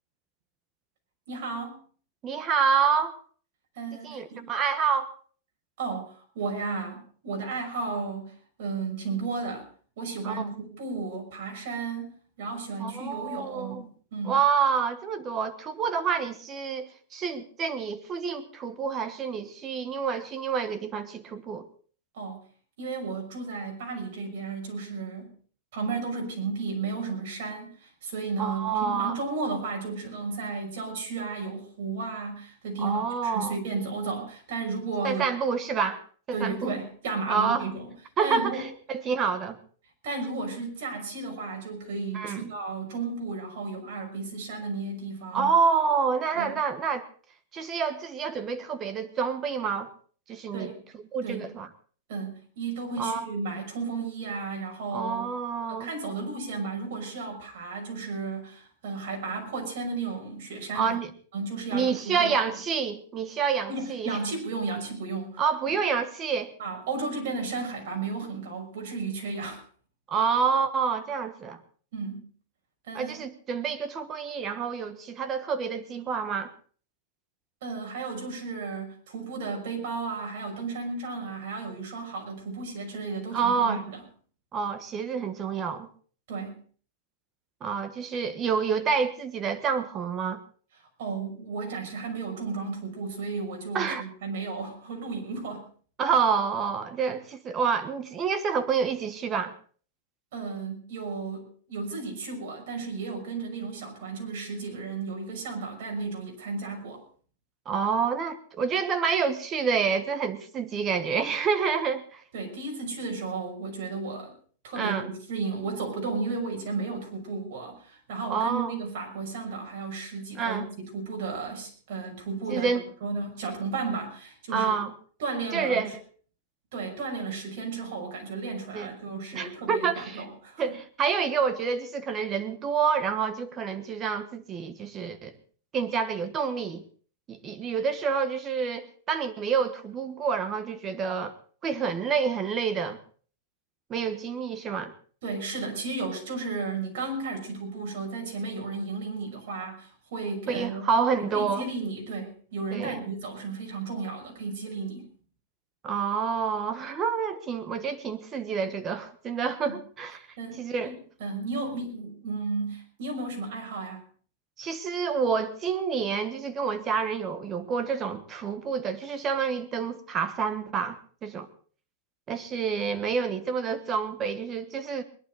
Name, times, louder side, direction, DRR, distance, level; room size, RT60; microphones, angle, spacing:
voice 1, 1.3-1.8 3.8-4.5 5.8-8.3 8.6-9.7 10.0-14.4 22.1-22.4 22.8-25.3 25.7-35.2 36.3-37.9 38.2-38.6 40.0-45.5 46.4-46.6 50.5-50.8 51.2-51.5 52.1-55.3 55.6-60.9 61.3-62.3 63.7-65.4 66.6-69.6 71.9-72.2 72.9-73.2 77.6-84.0 86.3-86.6 91.0-95.7 100.3-107.0 112.3-114.4 114.6-122.7 123.0-124.8 125.2-125.9 126.7-130.8 145.2-155.1 159.7-159.8 160.4-160.9 161.2-164.0, right 4 dB, 60° right, 1 dB, 6.0 m, -34 dB
voice 2, 2.2-3.2 4.0-5.1 10.2-10.5 12.8-13.9 14.2-21.7 28.4-29.2 32.8-33.6 35.0-36.7 37.3-37.8 38.2-39.6 42.1-42.5 45.3-47.1 47.5-49.9 50.3-50.7 51.1-51.7 53.0-53.3 54.9-55.9 60.7-61.1 61.7-64.2 65.4-66.5 70.1-71.6 72.9-76.5 83.3-83.8 84.5-85.9 87.6-90.4 93.7-94.0 96.0-99.5 107.6-112.2 114.8-115.1 118.3-118.8 120.4-120.7 122.5-122.8 124.5-124.9 125.5-125.9 128.7-128.9 129.3-130.2 130.6-135.3 135.7-136.8 137.3-141.3 141.6-143.0 143.9-144.9 150.5-151.7 152.7-153.0 155.8-160.2 160.6-160.9 164.6-171.5 172.3-175.0, right 6 dB, 20° right, 9 dB, 1.3 m, -28 dB
21.0 x 11.5 x 4.8 m, 0.43 s
supercardioid pair, 165°, 0 cm